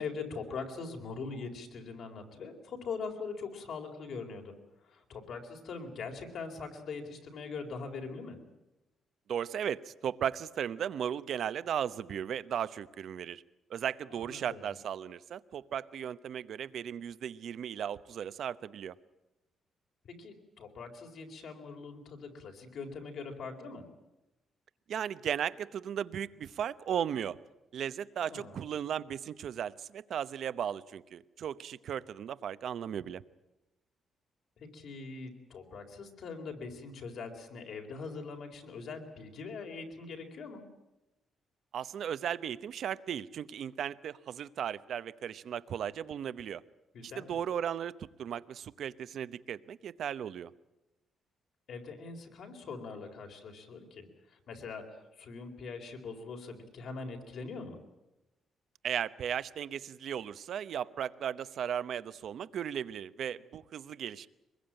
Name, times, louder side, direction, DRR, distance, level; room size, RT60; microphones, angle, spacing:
voice 1, 0.0-4.6 4.8-8.4 14.1-14.7 20.0-23.8 28.2-28.6 34.6-40.6 46.9-47.4 51.7-57.8, left 4 dB, 65° left, 3 dB, 4.2 m, -42 dB
voice 2, 9.3-13.4 13.7-19.0 24.9-27.4 27.7-33.2 41.7-46.6 47.0-50.5 58.8-64.3, right 9 dB, 65° right, 15 dB, 0.8 m, -36 dB
24.0 x 21.0 x 9.0 m, 0.97 s
cardioid pair, 140°, 0 cm